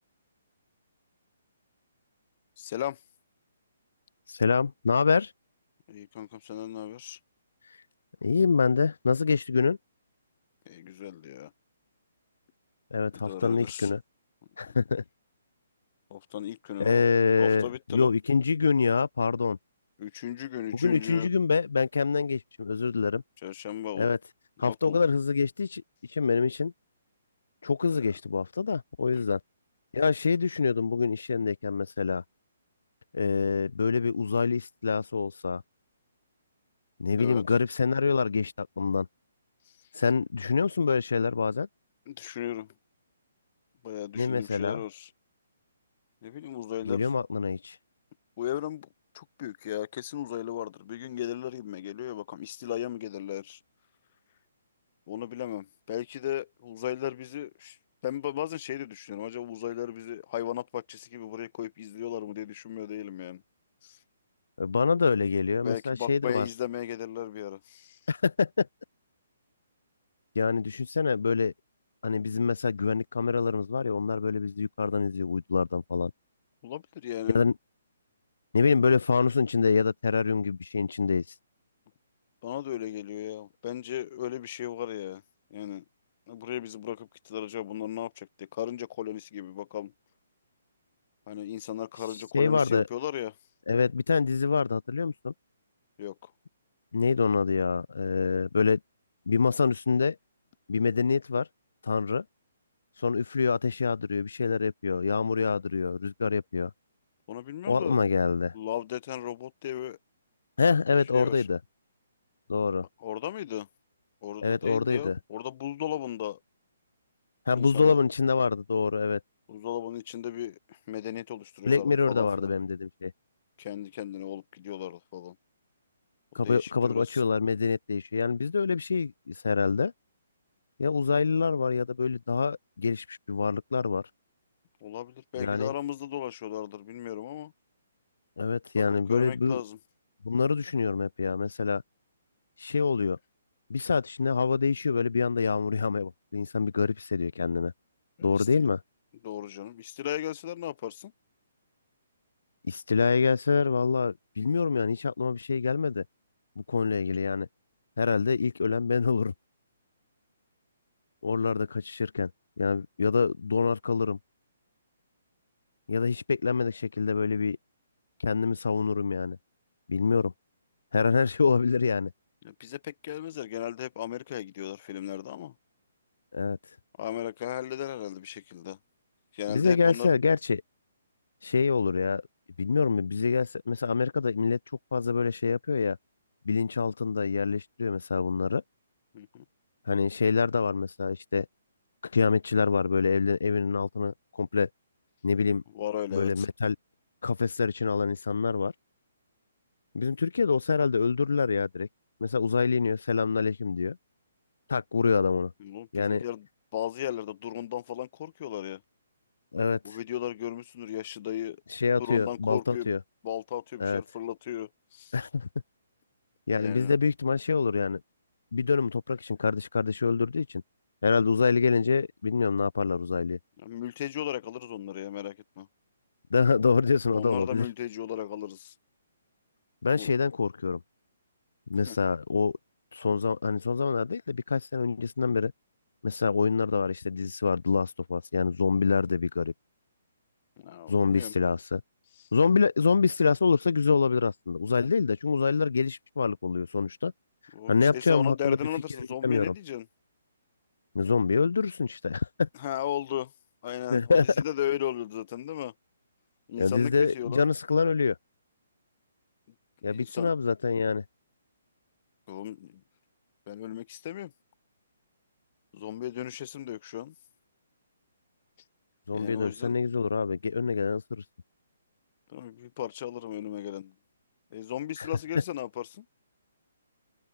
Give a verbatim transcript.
Selam. Selam, ne haber? İyi kankam, senden ne haber? İyiyim ben de. Nasıl geçti günün? İyi, güzeldi ya. Evet, İdare haftanın ilk eder. günü. Haftanın ilk günü mü? Hafta Ee, bitti lan. yo ikinci gün ya, pardon. Üçüncü gün, Bugün üçüncü üçüncü gün be. Ben kendimden geçmişim. Özür dilerim. çarşamba o. Evet, hafta o Bakma. kadar hızlı geçtiği için, için benim için çok hızlı Ya, geçti bu hafta da. O yüzden. Ya şey düşünüyordum bugün iş yerindeyken mesela. ee, böyle bir uzaylı istilası olsa. Ne bileyim evet. garip senaryolar geçti aklımdan. Sen düşünüyor musun böyle şeyler bazen? Düşünüyorum. Bayağı Ne düşündüğüm şeyler mesela? var. Ne bileyim, Geliyor uzaylılar. mu aklına hiç? Bu evren bu- çok büyük ya. Kesin uzaylı vardır. Bir gün gelirler gibime geliyor ya, bakalım. İstilaya mı gelirler? Onu bilemem. Belki de uzaylılar bizi... Ben ba- bazen şey de düşünüyorum. Acaba uzaylılar bizi hayvanat bahçesi gibi buraya koyup izliyorlar mı diye düşünmüyor değilim yani. E, Bana da öyle geliyor. Mesela Belki şey de bakmaya, var. izlemeye gelirler bir ara. Yani düşünsene böyle hani bizim mesela güvenlik kameralarımız var ya onlar böyle bizi yukarıdan izliyor uydulardan falan. Olabilir Ya yani. da ne bileyim böyle fanusun içinde ya da teraryum gibi bir şeyin içindeyiz. Bana da öyle geliyor ya. Bence öyle bir şey var ya. Yani buraya bizi bırakıp gittiler, acaba bunlar ne yapacak diye. Karınca kolonisi gibi bakalım. Hani insanlar karınca Şey kolonisi vardı, yapıyorlar ya. evet, bir tane dizi vardı, hatırlıyor musun? Yok. Neydi onun adı ya? Ee, böyle bir masanın üstünde bir medeniyet var. Tanrı. Sonra üflüyor, ateş yağdırıyor, bir şeyler yapıyor. Yağmur yağdırıyor, rüzgar yapıyor. Onu O bilmiyorum da aklıma geldi. Love, Death and Robot diye bir Heh, evet şey var. oradaydı. Doğru. Orada mıydı? Orada Evet değildi ya. oradaydı. Orada buzdolabında Ha, insanlar buzdolabının içinde vardı, doğru, evet. buzdolabının içinde bir medeniyet Black oluşturuyorlardı Mirror'da falan vardı filan. benim dediğim şey. Kendi kendine olup gidiyorlardı falan. O Kapı, değişikti kapatıp biraz. açıyorlar, medeniyet değişiyor. Yani bizde öyle bir şeyiz herhalde. Ya uzaylılar var ya da böyle daha gelişmiş bir varlıklar var. Olabilir. Belki de Yani aramızda dolaşıyorlardır, bilmiyorum ama evet, bakıp yani böyle görmek bu, lazım. bunları düşünüyorum hep ya. Mesela şey oluyor. Bir saat içinde hava değişiyor, böyle bir anda yağmur yağmaya başlıyor. İnsan bir garip hissediyor kendini. E, Doğru değil İstila mi? Doğru canım. İstilaya gelseler ne yaparsın? İstilaya gelseler valla bilmiyorum, yani hiç aklıma bir şey gelmedi bu konuyla ilgili yani. Herhalde ilk ölen ben olurum oralarda kaçışırken. Yani ya da donar kalırım. Ya da hiç beklenmedik şekilde böyle bir kendimi savunurum yani. Bilmiyorum. Her an her şey olabilir yani. Ya bize pek gelmezler. Genelde hep Amerika'ya gidiyorlar filmlerde ama Evet. Amerika halleder herhalde bir şekilde. Genelde Bize hep onlar, gelse gerçi şey olur ya. Bilmiyorum ya, bize gelse mesela Amerika'da millet çok fazla böyle şey yapıyor ya. Bilinç altında yerleştiriyor mesela bunları. hı hı, Hani şeyler de var mesela, işte kıyametçiler var, böyle evle, evinin altını komple ne bileyim var öyle, böyle evet. metal kafesler için alan insanlar var. Bizim Türkiye'de olsa herhalde öldürürler ya direkt. Mesela uzaylı iniyor, selamünaleyküm diyor. Tak vuruyor adam onu. Bu Yani bizimkiler bazı yerlerde drone'dan falan korkuyorlar ya. Bu evet, videolar görmüşsündür. Yaşlı dayı şey atıyor, drone'dan balta korkuyor. atıyor. Balta atıyor, bir şeyler Evet. fırlatıyor. Yani Yani bizde büyük ihtimal şey olur yani. Bir dönüm toprak için kardeş kardeşi öldürdüğü için. Herhalde uzaylı gelince bilmiyorum ne yaparlar uzaylıyı. yani mülteci olarak alırız onları ya, merak etme. Daha doğru diyorsun, o da Onları da olabilir. mülteci olarak alırız. Ben Bu şeyden korkuyorum. Mesela o son zaman hani son zamanlarda değil de birkaç sene öncesinden beri mesela oyunlar da var, işte dizisi var, The Last of Us. Yani zombiler de bir garip. ya, Zombi bilmiyorum. istilası. Zombi, zombi istilası olursa güzel olabilir aslında. Uzaylı değil de, çünkü uzaylılar gelişmiş varlık oluyor sonuçta. O, Hani ne işte sen yapacağım onun hakkında derdini bir fikir anlatırsın. Zombiye ne yürütemiyorum. diyeceksin? Zombiyi öldürürsün işte. Ha, oldu. Aynen. O dizide de öyle oluyordu zaten, değil mi? Ya İnsanlık dizide bitiyor lan. canı sıkılan ölüyor. Ya bitsin İnsan. abi zaten yani. Oğlum, ben ölmek istemiyorum. Zombiye dönüşesim de yok şu an. Yani Zombiye o dönüşsen yüzden ne güzel olur abi. Ge- önüne gelen ısırırsın. tamam, bir parça alırım önüme gelen. E, zombi istilası gelirse ne yaparsın?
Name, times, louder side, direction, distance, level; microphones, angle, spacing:
voice 1, 2.6-3.0 5.9-7.2 10.7-11.5 13.1-13.9 16.1-17.0 17.4-18.1 20.0-21.3 23.4-24.1 24.6-25.0 27.9-28.1 37.2-37.4 42.1-42.7 43.8-45.1 46.2-47.1 48.4-48.9 49.1-53.6 55.1-57.8 58.0-63.4 63.8-64.0 65.6-68.0 76.6-77.4 82.4-85.2 85.5-85.8 86.3-89.9 91.3-93.3 96.0-96.3 106.2-106.3 107.3-108.0 108.5-110.0 111.1-111.5 113.0-113.7 114.2-116.4 117.6-118.0 119.5-122.5 123.6-125.4 126.4-127.1 134.8-137.5 138.9-139.8 148.2-148.7 149.2-151.1 172.4-175.5 177.0-178.8 179.3-180.1 189.1-189.4 195.7-196.5 205.6-206.5 206.7-208.8 209.8-211.6 212.0-212.9 213.2-215.1 216.6-216.9 223.6-225.7 227.1-228.7 229.9-230.1 231.8-232.0 240.6-241.3 247.5-249.9 252.6-253.3 253.6-255.7 256.5-257.4 259.9-260.3 262.3-262.8 263.5-264.3 265.7-267.1 269.1-269.8 272.3-273.9 274.5-276.0, left 12 dB, 30° left, 2.4 m, -36 dB
voice 2, 4.3-5.3 7.7-7.8 8.2-9.8 12.9-14.0 14.6-15.0 16.8-19.6 20.7-23.2 23.9-24.2 24.6-25.8 26.1-26.7 27.6-29.4 29.9-32.2 33.1-35.6 37.0-39.1 39.9-41.7 44.2-44.8 46.9-47.8 64.6-66.5 68.1-68.7 70.3-71.5 72.0-76.1 77.3-77.5 78.5-81.3 92.1-92.9 93.7-95.3 96.9-98.8 99.3-100.2 100.7-101.5 101.8-102.2 103.0-106.7 107.7-108.5 110.6-111.6 112.5-112.9 114.4-115.2 117.5-119.2 121.6-123.1 126.3-129.9 130.8-134.0 135.4-135.7 138.4-139.6 140.2-141.8 142.6-143.2 143.7-147.7 148.2-148.8 152.7-156.0 156.6-157.5 158.0-159.3 161.2-162.3 162.6-164.2 165.9-167.6 168.2-169.4 169.9-170.3 170.9-172.1 176.3-176.6 179.5-180.6 181.4-182.2 182.6-184.6 184.9-186.0 186.5-188.6 189.9-191.5 192.1-194.7 195.2-195.6 196.1-196.7 197.2-198.7 199.9-201.9 202.2-204.0 204.7-205.5 205.9-206.2 209.5-210.0 211.7-213.0 213.8-214.0 215.1-215.5 216.5-218.0 218.5-220.6 221.0-223.4 226.3-227.6 229.8-230.8 231.7-232.6 232.9-235.5 236.0-239.5 240.9-241.8 242.3-247.1 247.7-248.6 249.0-249.5 250.9-252.5 253.9-254.3 256.6-258.2 259.8-261.0 269.1-271.2 275.0-275.1, left 5 dB, 75° left, 1.0 m, -26 dB
hypercardioid pair, 175°, 0 cm